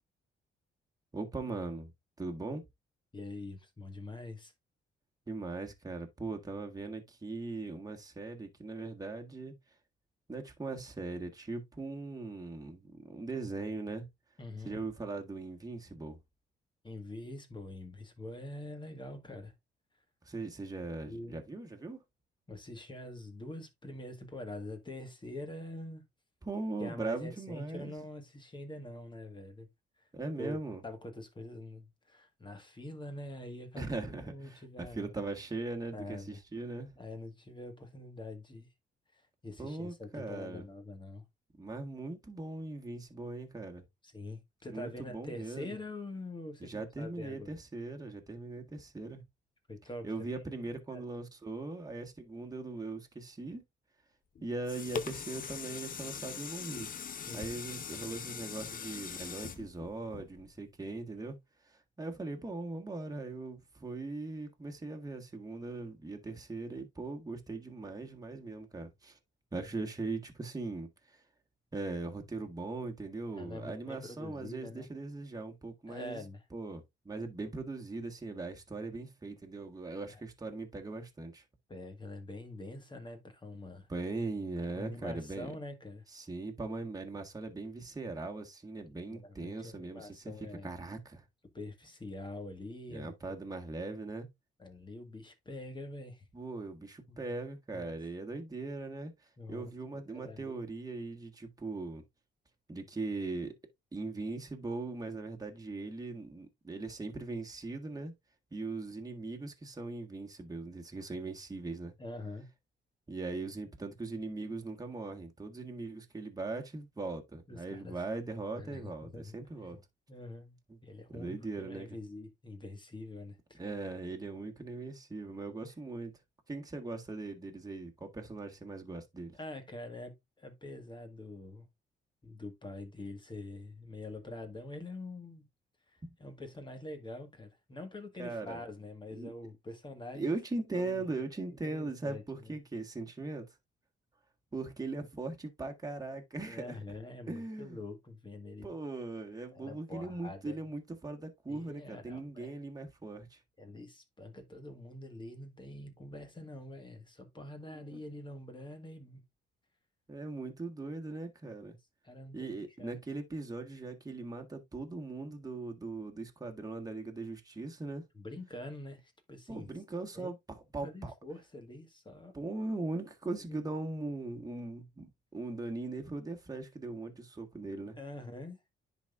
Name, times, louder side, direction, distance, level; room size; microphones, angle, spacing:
voice 1, 1.1-1.9 2.2-2.6 5.3-9.5 10.3-14.1 14.6-16.2 20.2-22.0 26.4-27.9 30.1-30.8 33.8-36.9 39.6-40.6 41.6-43.8 44.7-45.8 46.6-49.2 50.0-53.6 54.4-56.9 57.3-61.4 61.7-69.2 69.5-71.2 71.7-76.2 76.5-81.4 83.9-85.5 86.1-90.2 90.6-91.2 92.9-94.3 96.3-99.1 99.5-102.0 102.7-103.5 103.9-108.1 108.5-111.9 113.1-119.8 120.7-120.8 121.1-122.0 123.6-126.1 126.5-129.3 136.0-136.1 138.2-138.6 139.1-139.3 140.1-143.4 144.5-146.8 147.3-147.8 148.6-153.4 157.7-158.0 160.1-161.7 162.3-168.0 169.5-171.1 172.3-178.0, right 3 dB, 20° right, 1.6 m, -40 dB
voice 2, 3.1-4.5 14.4-14.8 16.8-19.5 21.1-21.4 22.5-26.0 26.8-29.7 30.0-30.1 30.4-30.6 30.8-35.1 35.9-36.4 36.9-38.7 39.1-41.2 44.0-47.5 49.7-50.1 50.3-50.4 50.9-51.0 57.2-57.5 73.3-74.9 75.9-76.4 80.1-80.2 81.7-83.9 84.7-86.0 89.1-90.7 91.5-93.4 94.6-96.2 97.1-97.3 97.7-97.9 99.4-100.6 112.0-112.5 117.5-118.0 118.5-119.4 119.6-119.8 120.1-123.6 129.3-131.6 132.2-135.4 135.9-140.4 140.7-141.0 141.5-142.6 146.4-148.7 149.5-150.6 151.5-152.5 153.6-159.2 162.0-163.0 168.1-169.7 170.1-170.3 170.8-172.3 173.2-173.7 178.0-178.6, left 2 dB, 25° left, 1.7 m, -45 dB
sound 1, 54.4-60.7 61.2-61.3, left 6 dB, 45° left, 0.8 m, -41 dB
10.5 x 4.2 x 2.5 m
cardioid pair, 90°, 20 cm